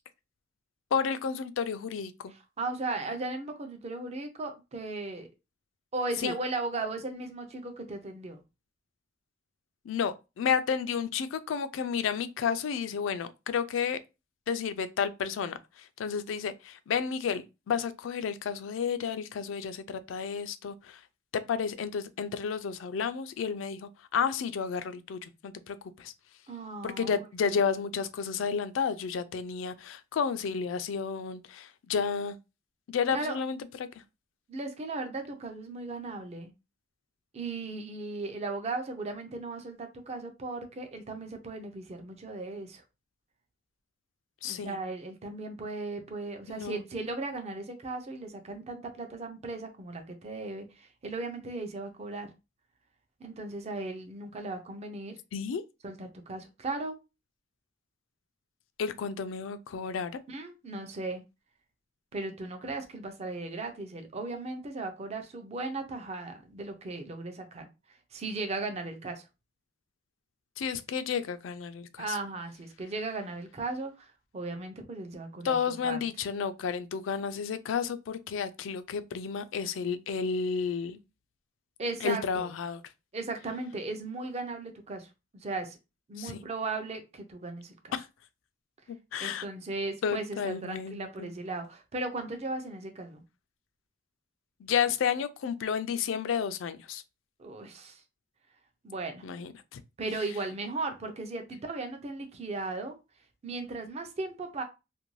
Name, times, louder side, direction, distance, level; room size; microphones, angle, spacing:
voice 1, 0.9-2.3 6.2-6.3 9.8-14.0 14.5-21.0 21.3-26.1 26.8-32.4 32.9-33.9 44.4-44.8 46.5-46.8 55.3-55.6 58.8-60.2 70.6-72.2 75.4-81.0 82.0-82.8 86.2-86.4 87.9-88.1 88.9-89.5 90.0-91.3 94.6-97.0 99.2-99.8, left 6 dB, 75° left, 0.3 m, -31 dB
voice 2, 2.3-5.3 5.9-8.4 26.5-27.1 33.1-33.4 34.5-36.5 37.3-42.8 44.4-52.3 53.2-55.2 55.8-56.9 60.3-61.2 62.1-67.7 68.1-69.3 72.0-75.6 75.8-76.0 81.8-82.5 83.1-85.1 85.3-85.8 86.1-87.9 89.2-93.2 97.4-98.0 98.8-99.3 100.0-103.0 103.4-104.6, right 3 dB, 35° right, 0.5 m, -37 dB
2.5 x 2.2 x 3.0 m
head